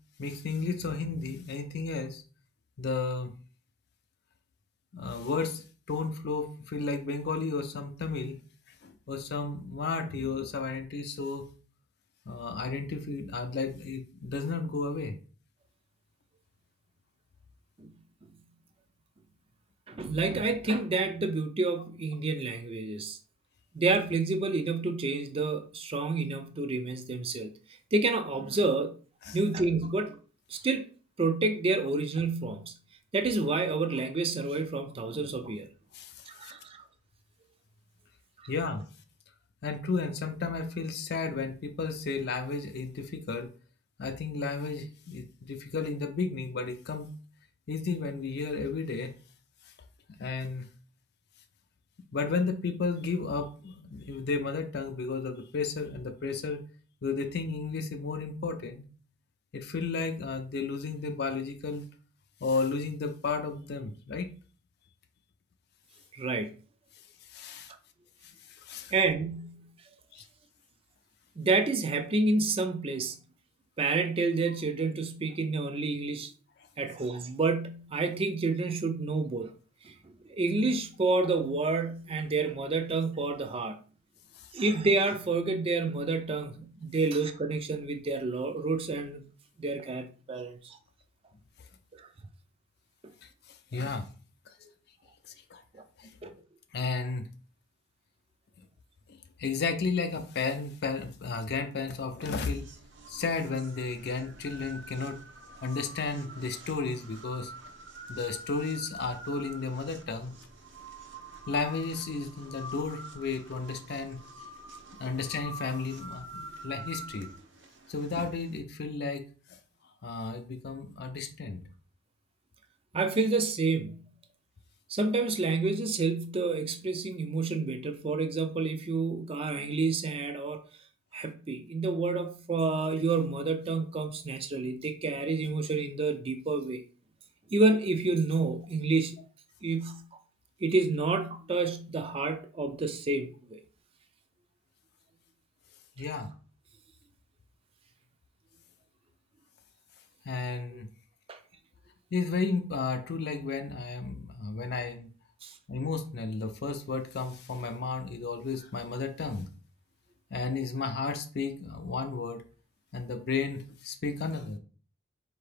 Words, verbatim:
Mixed English or Hindi, anything else, the uh, words tone flow feel like Bengali or some Tamil or some Marathi or some identity. So uh, identity uh, like it does not go away. Like I think that the beauty of Indian languages, they are flexible enough to change, the strong enough to remain themselves. They can observe new things, but still protect their original forms. That is why our language survived from thousands of years. Yeah, and true. And sometimes I feel sad when people say language is difficult. I think language is difficult in the beginning, but it comes easy when we hear every day. And but when the people give up their mother tongue because of the pressure and the pressure because they think English is more important, it feels like uh, they're losing their biological or losing the part of them, right? Right. And that is happening in some place. Parents tell their children to speak in only English at home, but I think children should know both. English for the word and their mother tongue for the heart. If they are forget their mother tongue, they lose connection with their lo- roots and their ca- parents. Yeah, and exactly like a parent, parent uh, grandparents often feel sad when their grandchildren cannot understand the stories because the stories are told in their mother tongue. Language is the doorway to understand understanding family uh, like history. So without it, it feel like uh, it become a distant. I feel the same. Sometimes languages help the expressing emotion better. For example, if you are angry, sad, or happy, in the word of uh, your mother tongue comes naturally. They carry emotion in the deeper way. Even if you know English, if it is not touched the heart of the same way. Yeah, and it's very uh, true. Like when I am uh, when I am emotional, the first word comes from my mouth is always my mother tongue, and is my heart speak one word and the brain speak another.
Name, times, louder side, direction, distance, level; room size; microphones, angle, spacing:
voice 1, 0.2-2.2 2.8-3.3 4.9-8.4 8.8-11.4 12.3-15.2 29.2-29.4 35.9-36.5 38.5-38.8 39.6-43.5 44.0-47.1 47.7-49.1 50.2-50.7 52.1-56.6 57.0-58.8 59.5-61.9 62.4-64.3 67.3-67.7 68.5-68.9 70.1-70.2 84.4-84.5 93.7-94.1 95.5-95.6 96.0-96.1 96.7-97.3 99.4-102.6 103.1-105.2 105.6-107.5 108.1-110.3 111.5-114.2 115.0-117.3 117.9-119.2 120.0-121.6 146.0-146.3 150.3-150.9 152.1-155.1 155.7-159.5 160.3-162.4 162.9-164.6, left 4 dB, 55° left, 0.4 m, -33 dB
voice 2, 19.9-23.2 23.7-27.5 27.9-29.0 29.3-30.2 30.5-30.9 31.2-32.7 33.1-35.7 36.3-36.8 38.4-38.5 66.1-66.5 68.9-69.7 71.4-73.2 73.8-76.3 76.8-79.5 79.8-83.8 84.5-89.2 89.6-90.8 92.0-92.1 93.7-93.8 95.7-95.8 96.2-96.3 122.9-124.1 124.9-130.6 131.1-136.8 137.5-139.2 139.6-140.1 140.6-143.6 150.7-150.8 151.3-151.4 155.4-155.5, right 3 dB, 30° right, 0.4 m, -29 dB
sound 1, 102.2-118.6, right 1 dB, 65° right, 0.7 m, -46 dB
4.3 x 2.8 x 3.3 m
head